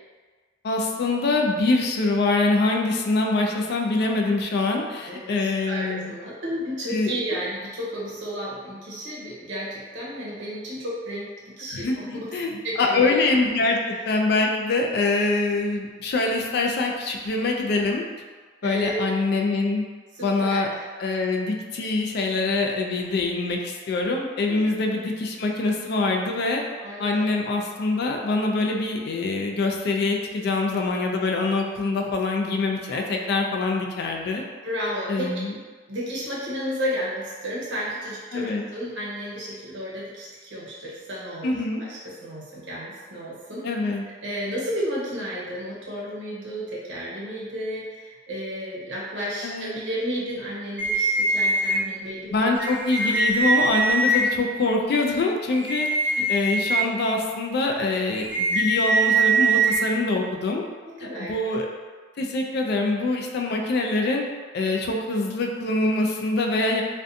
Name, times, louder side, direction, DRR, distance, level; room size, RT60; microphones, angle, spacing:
voice 1, 0.6-6.1 6.9-7.1 11.7-12.5 12.8-18.0 18.6-19.8 20.2-20.7 21.0-26.6 27.0-34.4 35.1-35.5 38.3-38.6 41.4-41.8 43.6-44.0 49.4-49.8 52.3-60.6 61.2-61.7 62.2-64.3 64.5-66.8, left 3 dB, 55° left, 1 dB, 0.3 m, -24 dB
voice 2, 5.1-13.1 18.6-19.1 20.1-20.6 24.5-25.0 26.8-27.1 34.6-35.3 35.9-41.5 41.8-43.6 44.2-52.3 53.0-53.1 55.6-55.7 56.1-56.2 60.8-61.3, equal, 70° right, -6 dB, 0.7 m, -32 dB
sound 1, 50.8-51.7 52.5-54.2 55.5-56.8 58.1-59.7, right 2 dB, 5° right, 0.4 m, -22 dB
2.5 x 2.2 x 2.6 m, 1.5 s
head